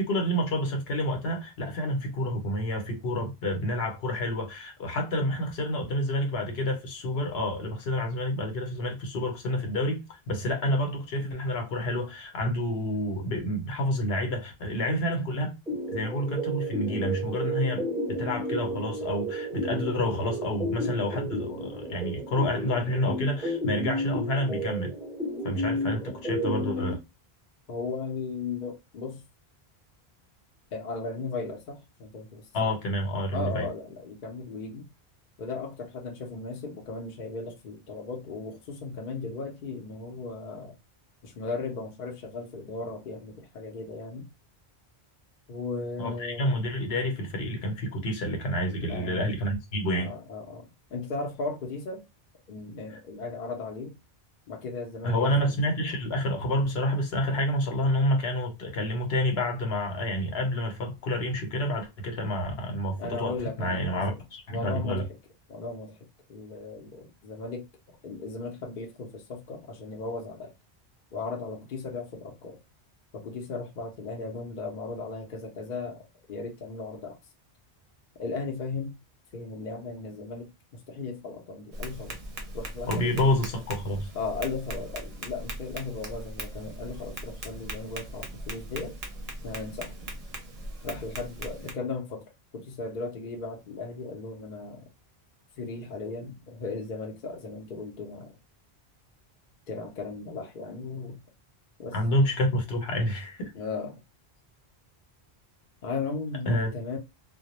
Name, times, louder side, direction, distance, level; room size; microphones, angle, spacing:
voice 1, 0.0-15.5 15.9-24.9 25.4-27.0 32.5-33.7 46.0-50.1 55.0-64.1 64.5-65.0 82.9-84.1 101.9-103.5 106.5-106.7, left 1 dB, 75° left, 1.0 m, -29 dB
sound 1, 15.7-26.9, equal, ahead, 0.4 m, -32 dB
voice 2, 27.7-29.2 30.7-32.5 33.3-34.9 35.4-40.7 41.2-44.3 45.5-46.4 48.9-49.3 49.9-52.0 52.5-53.9 54.5-55.6 63.0-64.0 64.5-65.0 65.5-66.0 66.3-67.7 68.0-70.5 71.1-72.6 73.1-76.0 76.3-77.2 78.2-79.0 79.3-80.5 80.9-82.2 82.5-83.3 84.1-89.0 89.4-89.9 90.8-92.2 92.5-94.8 95.6-98.3 99.7-101.2 101.8-101.9 103.5-104.0 105.8-107.0, left 4 dB, 55° left, 0.7 m, -36 dB
Tap, 81.7-91.7, right 1 dB, 45° right, 0.6 m, -40 dB
2.2 x 2.0 x 2.9 m
omnidirectional pair, 1.1 m